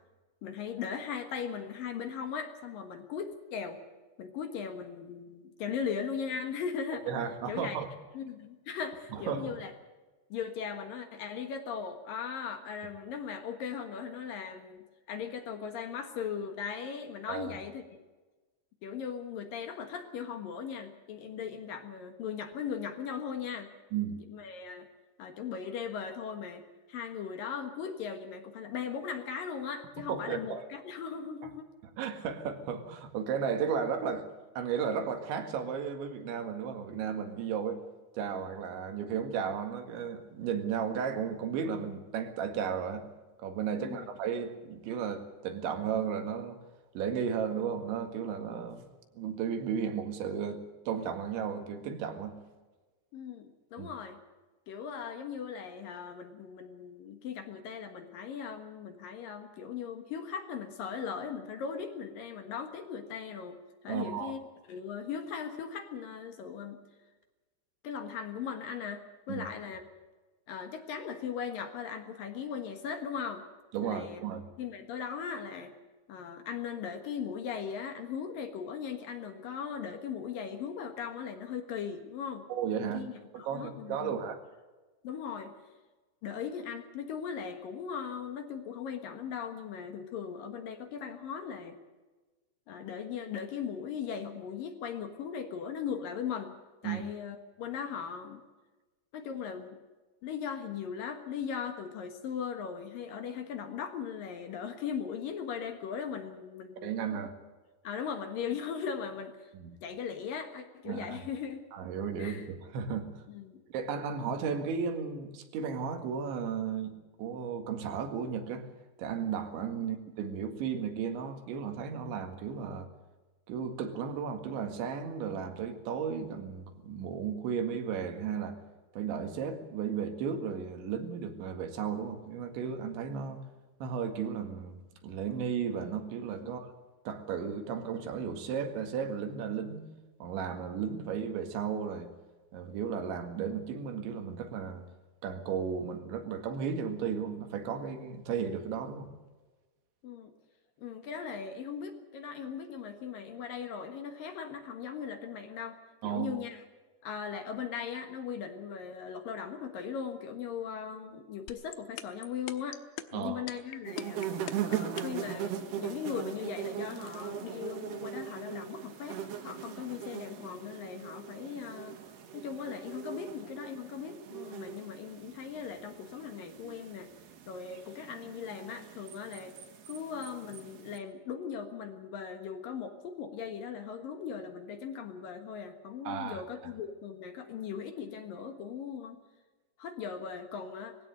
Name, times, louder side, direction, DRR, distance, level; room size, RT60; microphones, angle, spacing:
voice 1, 0.4-3.8 4.2-7.1 7.5-7.8 8.1-9.7 10.3-17.8 18.8-23.7 24.2-24.9 25.2-31.7 43.8-44.1 53.1-54.2 54.7-63.6 63.8-64.4 64.7-66.8 67.8-69.8 70.5-73.4 73.8-74.2 74.6-75.7 76.1-82.5 82.7-84.2 85.0-85.5 86.2-91.8 92.7-96.6 96.8-98.4 99.1-99.8 100.2-107.3 107.8-109.5 109.8-111.6 112.2-112.5 113.3-113.6 119.8-119.9 136.4-136.5 150.0-150.3 150.8-155.8 156.0-156.6 157.0-162.8 163.1-164.3 164.7-172.0 172.3-177.1 177.5-179.6 179.9-189.2 189.8-191.0, left 7 dB, 60° left, 7 dB, 2.8 m, -38 dB
voice 2, 7.1-7.9 9.1-9.4 17.3-17.5 23.9-24.2 30.1-30.6 32.0-34.3 34.6-37.8 38.1-43.1 43.4-46.6 47.0-48.9 49.2-52.4 53.8-53.9 63.9-64.3 69.3-69.5 73.7-74.4 82.5-83.0 83.3-84.4 96.8-97.0 106.8-107.4 109.5-109.8 110.9-111.2 111.7-113.1 113.7-116.9 117.2-118.7 119.0-122.9 123.5-128.6 128.9-133.4 133.8-134.7 135.0-136.8 137.1-139.9 140.2-142.1 142.5-144.9 145.2-149.1 156.0-156.4 163.1-163.4 186.1-186.4, right 7 dB, 90° right, 6 dB, 4.2 m, -34 dB
sound 1, 161.5-165.3, left 14 dB, 80° left, 3.2 m, -39 dB
sound 2, 163.9-181.0, right 9 dB, 65° right, 3.8 m, -40 dB
21.0 x 16.5 x 8.0 m, 1.2 s
omnidirectional pair, 5.1 m